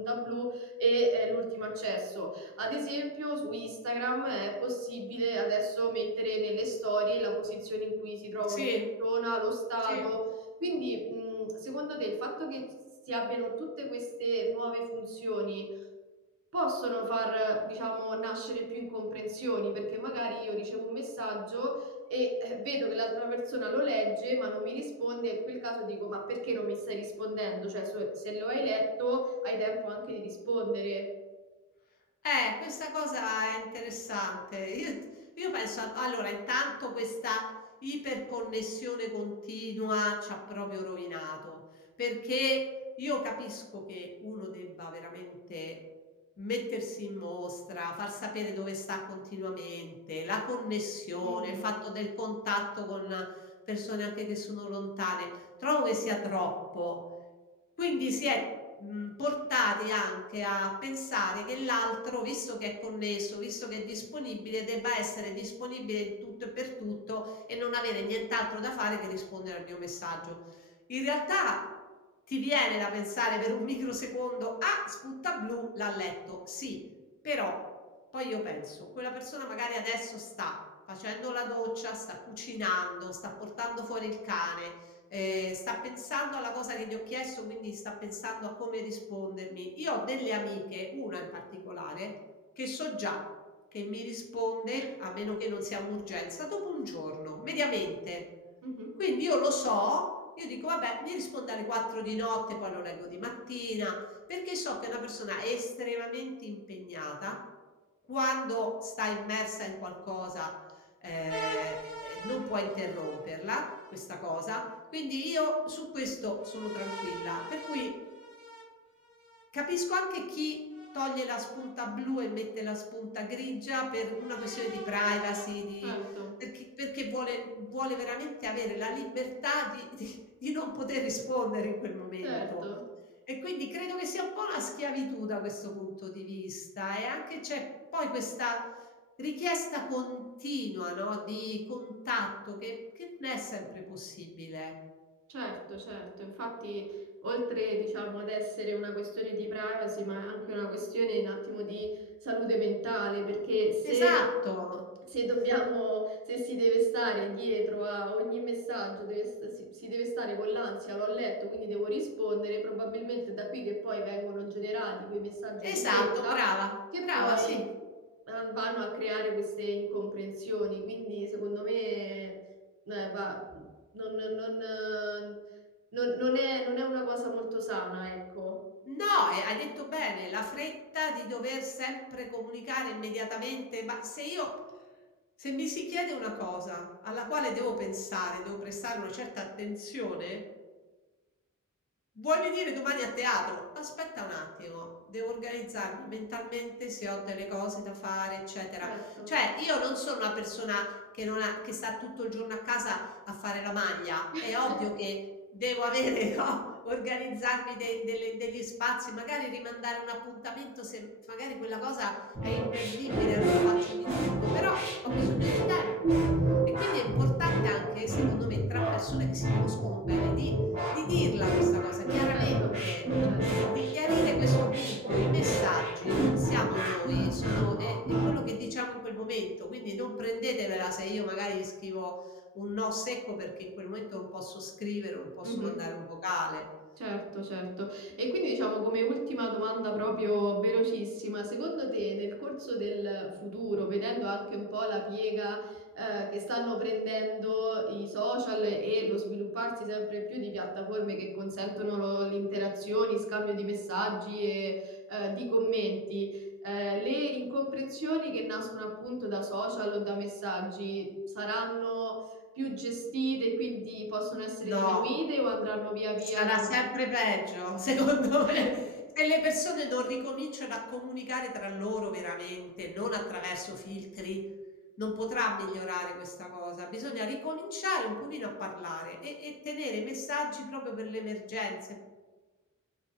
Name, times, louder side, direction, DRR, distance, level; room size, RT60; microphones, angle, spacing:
voice 1, 0.0-8.7 9.0-10.2 10.6-12.6 13.1-15.7 16.5-31.1 51.2-51.7 94.7-94.9 98.6-98.9 122.0-122.1 125.8-126.3 132.2-132.8 145.3-147.0 147.2-154.1 155.1-166.4 166.9-167.6 168.3-172.3 172.9-173.7 173.9-175.3 175.9-178.6 198.8-199.3 204.3-204.8 222.3-222.8 223.3-223.8 235.4-235.8 237.0-261.1 261.3-262.2 262.6-266.7 267.7-267.9 268.4-268.8, right 1 dB, 70° right, 1 dB, 0.5 m, -32 dB
voice 2, 32.2-35.0 35.4-37.5 37.8-41.6 42.0-42.7 43.0-45.8 46.4-53.3 53.7-55.3 55.6-57.0 57.8-58.5 58.8-70.4 70.9-71.6 72.3-76.8 77.2-77.6 78.1-80.6 80.9-84.7 85.1-92.1 92.6-93.2 93.7-98.2 99.0-100.1 100.4-104.0 104.3-107.4 108.1-110.5 111.0-113.7 113.9-114.6 114.9-117.9 119.5-120.6 120.9-125.9 126.4-132.6 133.3-137.6 137.9-138.6 139.2-144.8 153.8-154.8 165.6-166.7 167.0-167.6 178.9-184.5 185.4-190.4 192.2-205.2 205.5-212.2 212.4-216.2 216.7-220.5 220.9-223.1 223.5-232.2 232.5-236.7 264.6-265.1 266.3-268.7 269.2-274.4 275.0-282.0, left 2 dB, 45° left, 2 dB, 0.4 m, -34 dB
sound 1, 111.3-114.0 116.4-119.4 120.7-121.7 122.4-122.5 124.1-126.1, right 2 dB, 5° right, 0.8 m, -43 dB
sound 2, 212.3-228.3, right 1 dB, 30° right, 0.6 m, -28 dB
2.4 x 2.2 x 2.5 m, 1.3 s
head